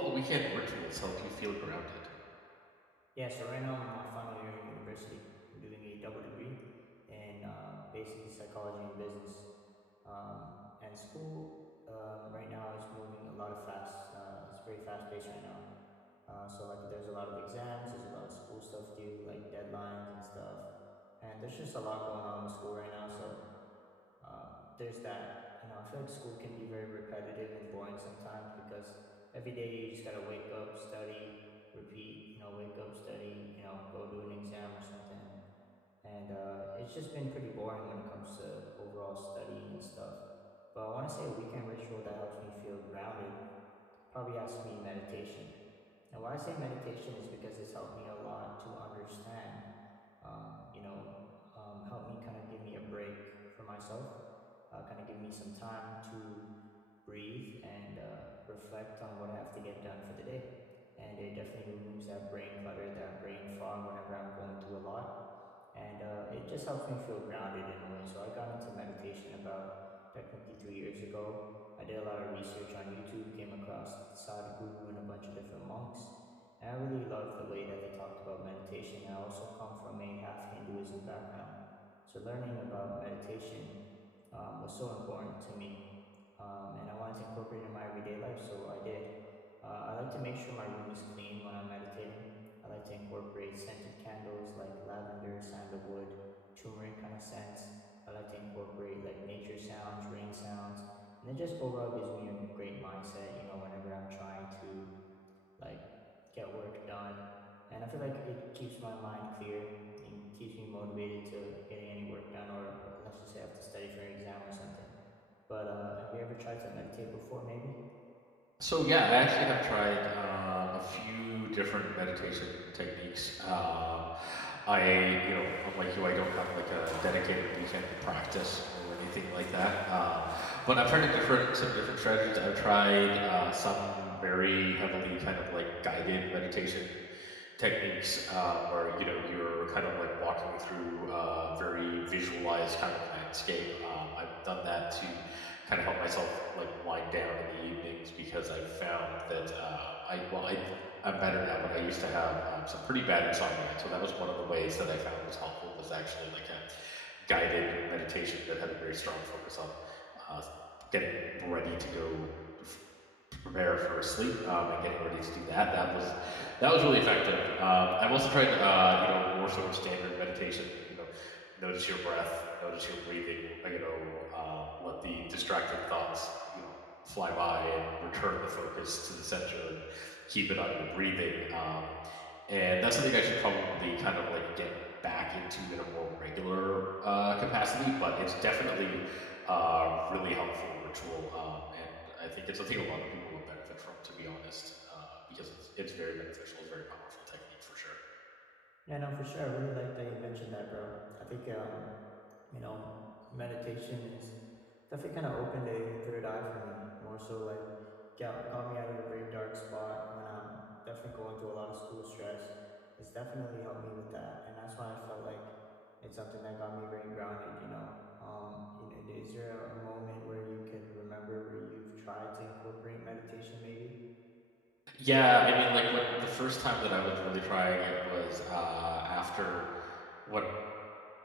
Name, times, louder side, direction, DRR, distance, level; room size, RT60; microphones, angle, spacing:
voice 1, 0.0-2.1 118.6-146.3 146.5-150.6 151.0-160.5 160.9-162.3 162.6-162.8 163.4-176.7 177.0-184.7 185.0-191.9 192.1-198.0 225.0-230.4, equal, 30° right, -1 dB, 1.3 m, -33 dB
voice 2, 3.2-5.2 5.5-6.6 7.1-9.5 10.0-10.5 10.8-11.5 11.9-15.6 16.3-20.6 21.2-23.4 24.2-25.3 25.6-28.9 29.3-31.3 31.7-35.4 36.0-40.2 40.7-43.4 44.1-45.5 46.1-49.6 50.2-51.1 51.5-54.1 54.7-56.4 57.1-60.5 61.0-65.1 65.7-69.7 70.1-71.4 71.8-76.1 76.6-81.5 82.1-83.8 84.3-85.8 86.3-89.1 89.6-92.2 92.6-96.2 96.6-97.7 98.0-100.8 101.2-104.9 105.6-105.8 106.3-107.2 107.7-114.9 115.5-117.8 198.9-201.9 202.5-202.9 203.3-207.9 208.2-212.5 213.0-215.4 216.0-217.9 218.2-223.9, equal, 15° right, -6 dB, 1.8 m, -45 dB
sound 1, 125.4-131.6, right 1 dB, 90° right, 1.5 m, -47 dB
11.5 x 4.5 x 3.9 m, 2.9 s
cardioid pair, 85°, 13 cm